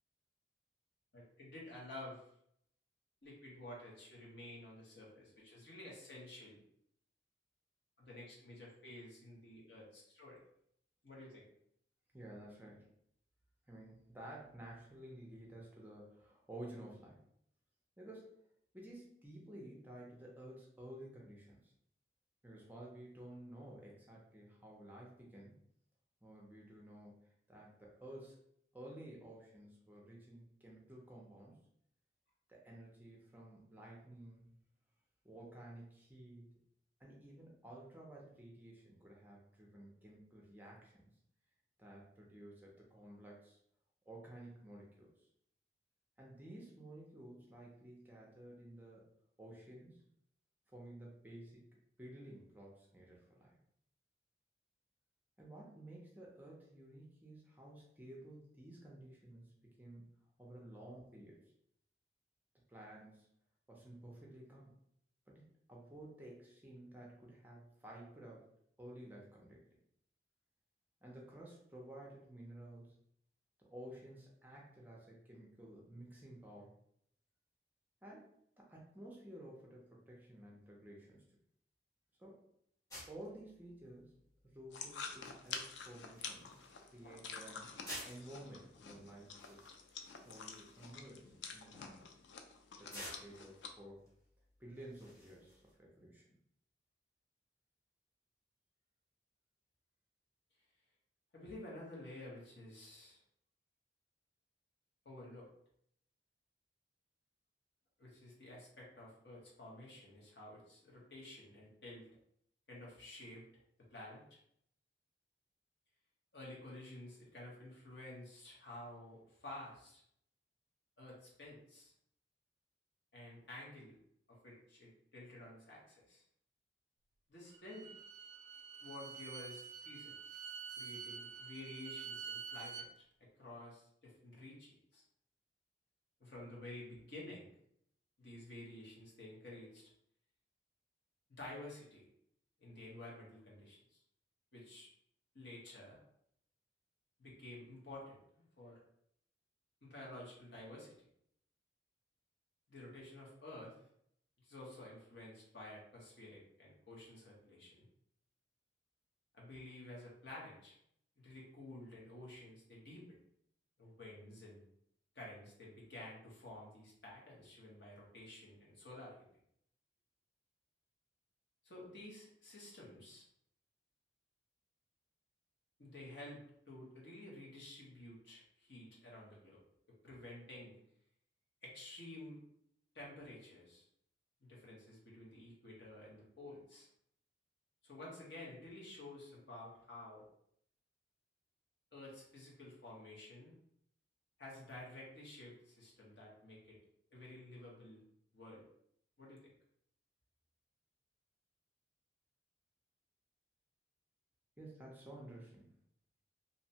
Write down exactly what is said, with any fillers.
but it did allow liquid water to remain on the surface, which was really essential for the next major phase in the Earth's story. What do you think? Yeah, that's right. I mean, that naturally leads us to the origin of life, because which is deeply tied to the Earth's early conditions. Because while we don't know exactly how life began, or we do know that the Earth's early oceans were rich in chemical compounds, the energy from lightning, volcanic heat, and even ultraviolet radiation could have driven chemical reactions that produced the complex organic molecules. And these molecules likely gathered in the oceans, forming the basic building blocks needed for life. And what makes the Earth unique is how stable these conditions became over a long periods. The plants wasn't perfectly calm, but it avoided the extreme that could have wiped out early life completely. And the crust provided minerals, the oceans acted as a chemical mixing bowl, and the atmosphere offered a protection and regulations too. So, all these features rooted in Earth's formation create an environment where life could slowly emerge in time, demonstrated for billions of years of evolution. I believe another layer which is overlooked, which is the aspect of Earth's formation, is how its rotation and tilt kind of shaped the planet. Early collisions, it kind of influenced how fast Earth spins and angle of which it tilted on its axis. This tilt what gave us seasons, creating variations in climate across different regions. From the very beginning, these variations they encouraged diversity in the environmental conditions, which later became important for biological diversity. The rotation of Earth is also influenced by atmospheric and ocean circulation. I believe as a planet, it really cooled and oceans they deepened. The winds and currents they began to form these patterns driven by rotation and solar heating. So these systems they help to really redistribute heat around the globe, preventing extreme temperatures differences between the equator and the poles. So once again, it really shows about how Earth's physical formation has directly shaped the system that make it a very livable world. What do you think? Yes, that's so interesting.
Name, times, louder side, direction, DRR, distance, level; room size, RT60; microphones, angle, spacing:
voice 1, 1.1-2.2 3.2-6.6 8.0-10.4 11.0-11.5 101.3-103.2 105.0-105.5 108.0-112.1 112.7-113.5 113.9-114.4 116.3-120.0 121.0-121.9 123.1-124.0 124.3-126.2 127.3-127.9 128.8-130.4 130.8-133.0 133.4-135.0 136.2-137.5 138.2-139.8 141.3-142.0 142.6-144.0 144.5-144.9 145.3-146.0 147.2-148.8 149.8-150.9 152.7-153.7 154.4-157.9 159.3-160.8 161.2-163.2 163.8-164.6 165.1-169.2 171.6-173.2 175.8-179.6 180.0-180.8 181.6-182.4 182.9-183.9 184.4-186.9 187.8-190.2 191.9-193.5 194.4-196.8 197.1-198.0 198.3-198.6 199.2-199.5, left 1 dB, 70° left, -4 dB, 1.0 m, -52 dB
voice 2, 12.1-12.9 13.7-17.2 18.0-18.3 18.7-21.7 22.4-25.6 26.2-28.4 28.7-31.6 32.5-34.5 35.2-36.5 37.0-41.0 41.8-43.6 44.0-45.3 46.2-49.0 49.4-50.1 50.7-51.7 52.0-53.6 55.4-59.5 59.8-60.1 60.4-61.4 62.7-63.3 63.7-64.7 65.3-68.5 68.8-69.6 71.0-72.9 73.6-76.7 78.0-78.3 78.6-81.3 82.2-82.4 83.1-84.1 84.4-89.6 90.2-91.9 92.8-94.0 94.6-96.3 204.6-205.8, right 1 dB, 10° right, -3 dB, 0.5 m, -53 dB
sound 1, 82.9-95.7, equal, 20° left, 0.8 m, -56 dB
sound 2, 84.7-93.7, left 5 dB, 85° left, 0.4 m, -49 dB
Bowed string instrument, 127.5-132.9, right 6 dB, 80° right, 0.3 m, -48 dB
2.8 x 2.2 x 2.7 m, 0.70 s
head